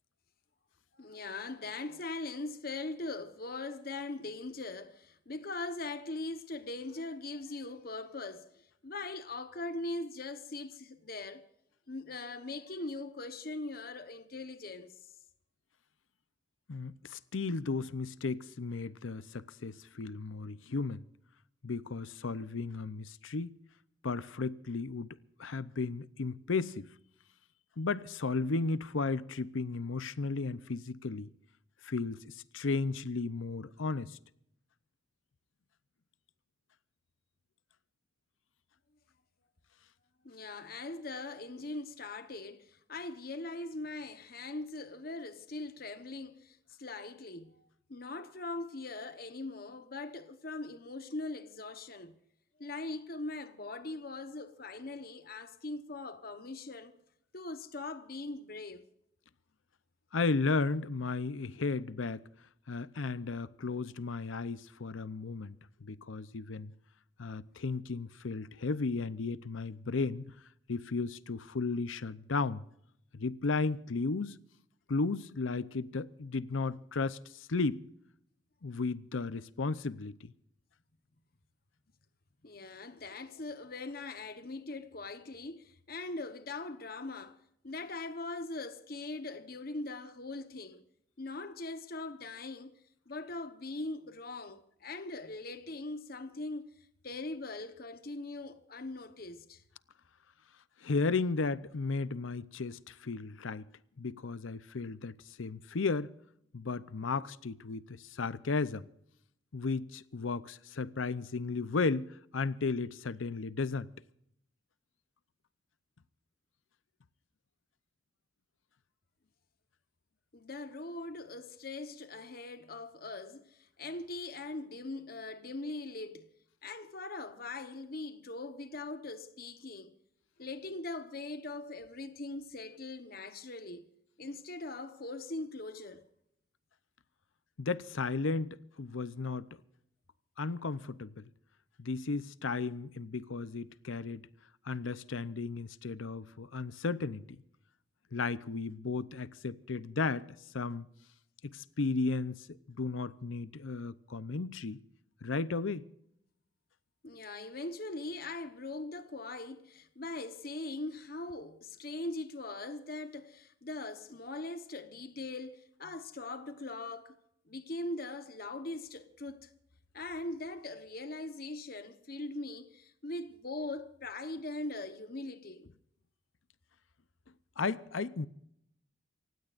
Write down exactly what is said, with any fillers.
Yeah, that silence felt worse than danger because at least danger gives you purpose, while awkwardness just sits there, m- uh, making you question your intelligence. Mm, Still, those mistakes made the success feel more human because solving a mystery perfectly would have been impressive. But solving it while tripping emotionally and physically feels strangely more honest. Yeah, as the engine started, I realized my hands were still trembling slightly, not from fear anymore, but from emotional exhaustion. Like my body was finally asking for permission to stop being brave. I leaned my head back uh, and uh, closed my eyes for a moment because even uh, thinking felt heavy, and yet my brain refused to fully shut down, replying clues, clues like it uh, did not trust sleep with the responsibility. Yeah, that's uh, when I admitted quietly and uh, without drama that I was uh, scared during the whole thing, not just of dying, but of being wrong and letting something terrible continue unnoticed. Hearing that made my chest feel tight because I felt that same fear but masked it with sarcasm, which works surprisingly well until it suddenly doesn't. The road uh, stretched ahead of us, empty and dim, uh, dimly lit, and for a while we drove without uh, speaking, letting the weight of everything settle naturally instead of forcing closure. That silent was not uncomfortable. This is time because it carried understanding instead of uncertainty. Like we both accepted that some experience do not need a commentary right away. Yeah, eventually I broke the quiet by saying how strange it was that the smallest detail, a stopped clock, became the loudest truth, and that realization filled me with both pride and uh, humility. I, I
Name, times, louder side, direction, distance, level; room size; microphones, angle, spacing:
voice 1, 0.9-11.5 11.9-15.0 40.2-52.2 52.6-56.9 57.3-58.9 82.4-87.4 87.6-90.8 91.2-92.7 93.1-96.7 97.0-99.6 120.3-126.3 126.6-129.9 130.4-133.9 134.2-136.0 157.0-167.2 167.5-169.5 169.9-175.7, left 2 dB, 50° left, 1.1 m, -41 dB
voice 2, 16.7-21.0 21.6-23.6 24.0-26.9 27.8-31.3 31.8-34.2 60.1-62.3 62.7-66.7 67.2-70.3 70.7-72.6 73.1-74.4 74.9-77.8 78.6-80.3 100.8-103.7 104.0-106.1 106.5-108.9 109.5-113.9 137.6-139.5 140.4-141.3 141.8-144.3 144.7-147.4 148.1-150.9 151.4-154.8 155.2-155.9 177.6-178.3, left 4 dB, 90° left, 0.7 m, -34 dB
28.0 x 16.0 x 2.5 m
head